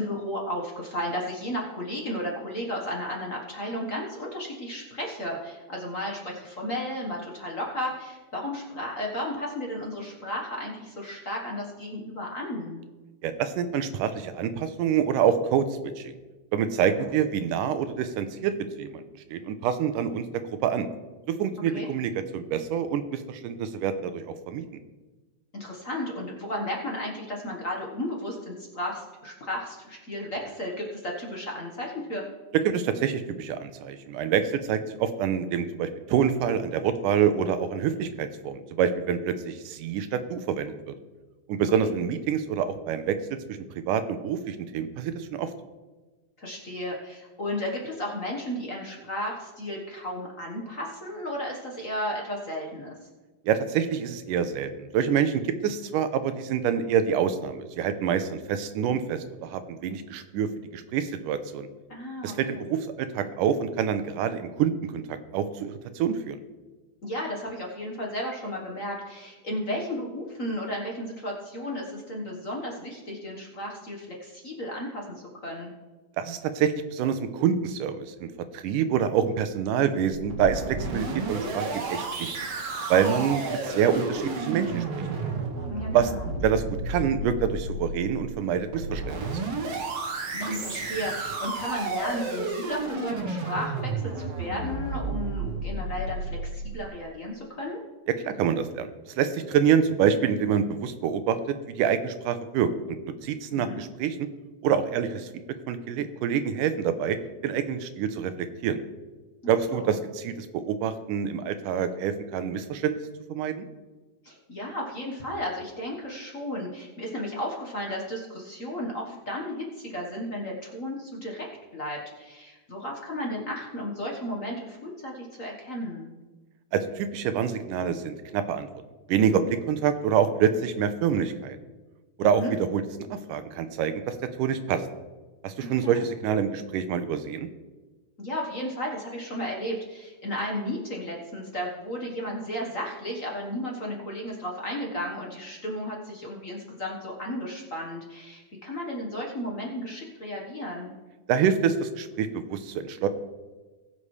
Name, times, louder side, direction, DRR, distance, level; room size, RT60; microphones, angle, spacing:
voice 1, 0.0-12.8 16.8-17.1 21.7-21.9 25.5-32.2 41.8-41.9 46.4-53.1 61.9-62.7 67.0-75.7 85.7-86.3 90.3-97.8 103.5-103.8 109.7-109.9 114.2-126.1 132.2-132.5 135.6-136.0 138.2-150.9, left 1 dB, 50° left, -1 dB, 1.0 m, -34 dB
voice 2, 13.2-15.7 16.0-16.1 16.5-18.5 18.8-19.0 19.3-20.3 20.6-20.9 21.4-24.8 32.7-40.8 41.5-43.2 43.5-45.5 53.5-60.5 60.7-61.7 62.2-66.4 76.2-82.3 82.9-84.8 85.9-86.1 86.4-89.2 98.2-98.9 99.2-103.0 103.2-104.2 104.6-105.3 105.7-107.2 107.4-108.3 108.6-108.8 109.5-113.7 126.7-128.7 129.1-131.6 132.2-132.8 133.3-134.8 135.4-137.5 151.3-153.1, right 8 dB, 90° right, 10 dB, 2.4 m, -26 dB
sound 1, 80.0-96.9, right 3 dB, 60° right, 2.1 m, -32 dB
20.0 x 7.0 x 3.3 m, 1.2 s
omnidirectional pair, 3.6 m